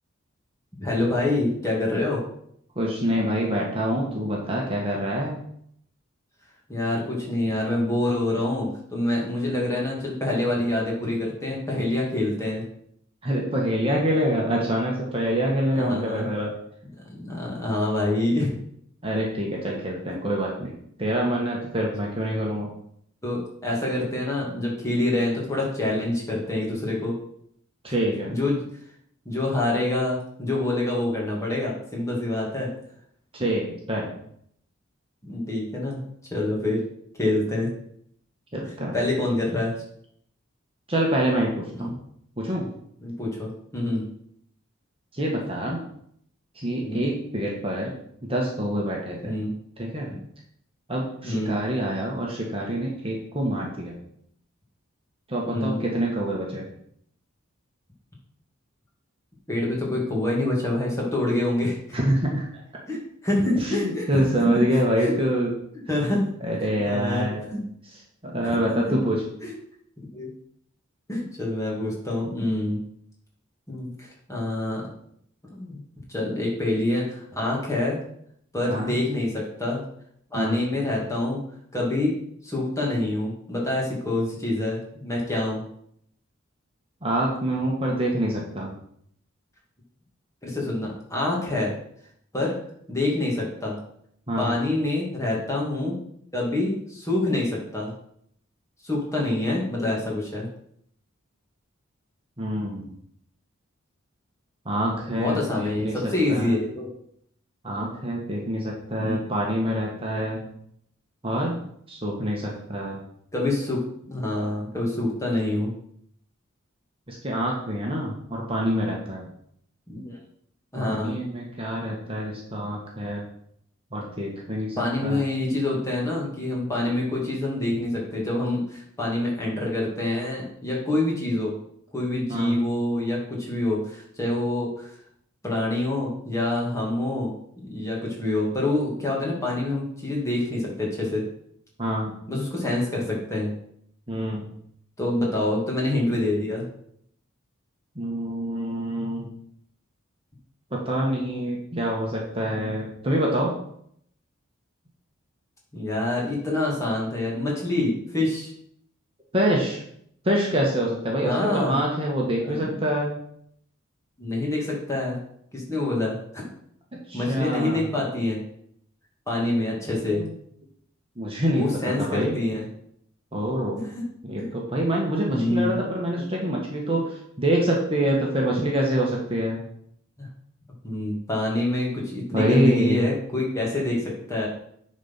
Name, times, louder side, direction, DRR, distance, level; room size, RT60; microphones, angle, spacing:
voice 1, 0.8-2.2 6.7-12.6 15.7-16.3 17.0-18.6 23.2-27.1 28.3-28.6 29.2-32.7 35.2-36.0 36.3-36.8 37.2-37.7 38.9-39.7 41.8-41.9 43.0-44.1 46.8-47.0 49.2-49.5 51.2-51.6 55.5-55.8 59.5-61.8 62.9-64.2 64.7-65.1 65.9-66.3 66.6-67.6 68.2-68.3 69.4-69.5 70.0-70.3 71.1-72.8 73.7-74.8 75.5-75.8 76.1-78.0 78.5-79.8 80.3-81.4 81.7-82.1 82.4-85.6 90.4-91.7 92.3-92.6 92.9-93.8 94.4-96.0 96.3-97.9 98.8-100.5 105.1-106.9 109.0-109.2 113.3-115.7 119.9-120.2 120.7-121.2 124.8-131.5 131.9-134.9 135.4-137.3 137.7-141.2 142.3-143.5 145.0-146.7 152.5-152.6 155.7-158.5 161.2-161.8 162.5-162.7 164.2-165.2 165.5-166.5 167.1-168.4 169.3-170.2 171.5-172.7 173.9-174.0 175.3-175.8 178.5-178.7 180.2-180.3 180.8-184.5, left 2 dB, 15° left, -3 dB, 2.7 m, -26 dB
voice 2, 2.7-5.4 13.2-16.5 19.0-22.7 27.8-28.3 33.3-34.1 38.5-38.9 40.9-42.0 42.4-42.7 45.1-45.8 46.5-47.9 48.2-49.4 49.8-50.2 50.9-54.0 55.3-56.7 61.9-62.4 63.6-65.5 66.4-67.4 68.2-69.2 78.7-79.0 80.3-80.6 87.0-88.7 94.3-94.6 102.4-102.9 104.6-106.0 106.3-106.6 107.6-110.4 111.2-111.6 111.9-113.0 117.1-119.2 120.7-123.2 123.9-125.2 132.3-132.6 141.8-142.2 144.1-144.5 147.9-149.3 150.7-153.5 159.3-159.8 160.2-163.1 167.1-167.9 169.8-170.3 171.2-172.4 173.3-173.8 174.2-179.6 182.3-183.1, right 1 dB, 25° right, -2 dB, 1.4 m, -26 dB
10.0 x 4.4 x 5.7 m, 0.69 s
head